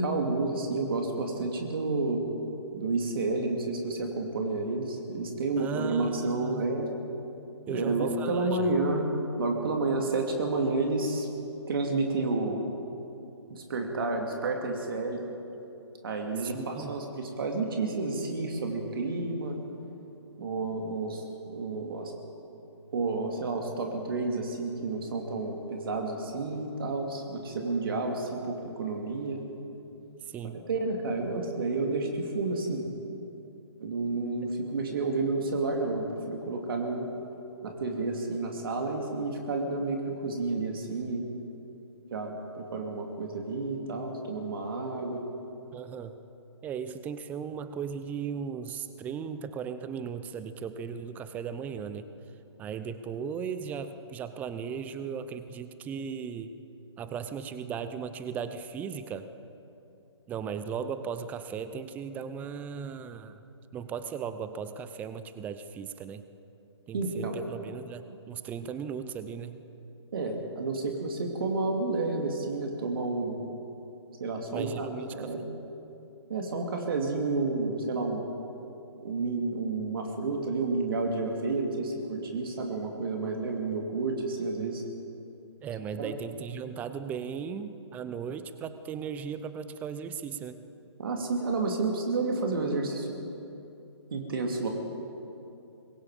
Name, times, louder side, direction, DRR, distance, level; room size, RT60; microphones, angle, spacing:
voice 1, 0.0-2.2 2.7-6.9 7.7-9.1 9.4-11.3 11.7-12.6 13.5-15.2 16.0-19.6 20.4-22.1 22.9-29.4 30.4-32.9 33.8-37.1 37.6-41.2 42.1-45.2 66.9-67.4 70.1-73.4 74.2-75.4 76.3-78.2 79.0-84.8 85.9-86.2 91.0-93.1 94.1-94.7, right 3 dB, 50° right, 2 dB, 2.6 m, -30 dB
voice 2, 5.6-6.7 7.7-8.7 16.5-17.0 30.2-30.6 45.7-46.2 46.6-52.1 52.6-56.5 57.0-59.3 60.3-63.4 63.7-66.2 66.9-69.6 74.5-75.5 85.6-90.6, right 7 dB, 10° right, 12 dB, 0.6 m, -37 dB
25.0 x 22.5 x 5.0 m, 2.8 s
figure-of-eight pair, 140°, 15 cm